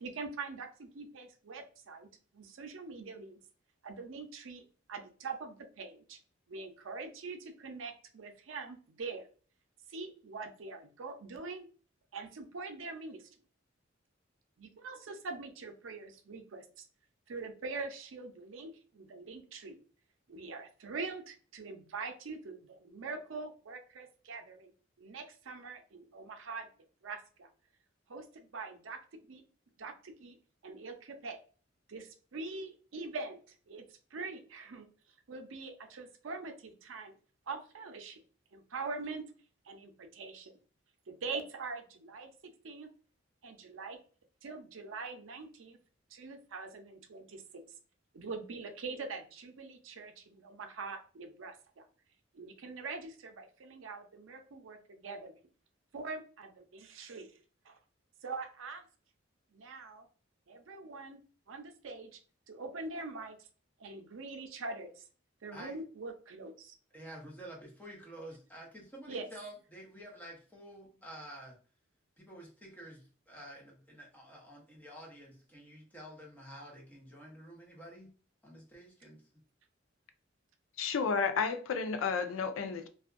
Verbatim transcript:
You can find Doctor Gipe's website and social media links at the link tree at the top of the page. We encourage you to connect with him there, see what they are go doing, and support their ministry. You can also submit your prayers requests through the Prayer Shield link in the link tree. We are thrilled to invite you to the Miracle Workers Gathering next summer in Omaha, Nebraska, hosted by Doctor G, Doctor G and Ilkepe. This free event, it's free, will be a transformative time of fellowship, empowerment, and impartation. The dates are July sixteenth and July till July nineteenth, two thousand twenty-six. It will be located at Jubilee Church in Omaha, Nebraska. And you can register by filling out the Miracle Worker Gathering form at the link tree. So I ask now everyone on the stage to open their mics and greet each other. The room I, will close. Yeah, Rosella, before you close, uh, can somebody yes. tell, they, we have like four uh, people with stickers uh, in, the, in, the, uh, on, in the audience. Can you tell them how they can join the room? Anybody on the stage? Can... Sure. I put in a note in the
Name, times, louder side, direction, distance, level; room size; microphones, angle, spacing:
voice 1, 0.0-2.1 2.3-3.4 3.8-4.6 4.9-6.2 6.5-9.3 9.9-11.7 12.1-13.3 14.6-16.9 17.3-19.8 20.3-24.7 25.0-26.7 27.0-27.5 28.1-29.4 29.8-30.4 30.6-31.4 31.9-34.9 35.3-37.1 37.5-38.2 38.5-39.2 39.6-40.5 41.1-42.9 43.4-44.0 44.4-45.8 46.1-47.6 48.1-51.9 52.3-55.4 55.9-57.3 57.6-57.8 58.2-58.8 59.5-60.1 60.5-61.2 61.5-62.2 62.5-63.5 63.8-65.1 65.4-66.7 69.1-69.3, right 4 dB, 85° right, 0.5 m, -43 dB
voice 2, 66.9-71.6 72.2-78.1 78.4-79.2, right 1 dB, 10° left, 0.8 m, -49 dB
voice 3, 80.8-82.9, left 5 dB, 90° left, 0.4 m, -32 dB
2.6 x 2.3 x 2.4 m
head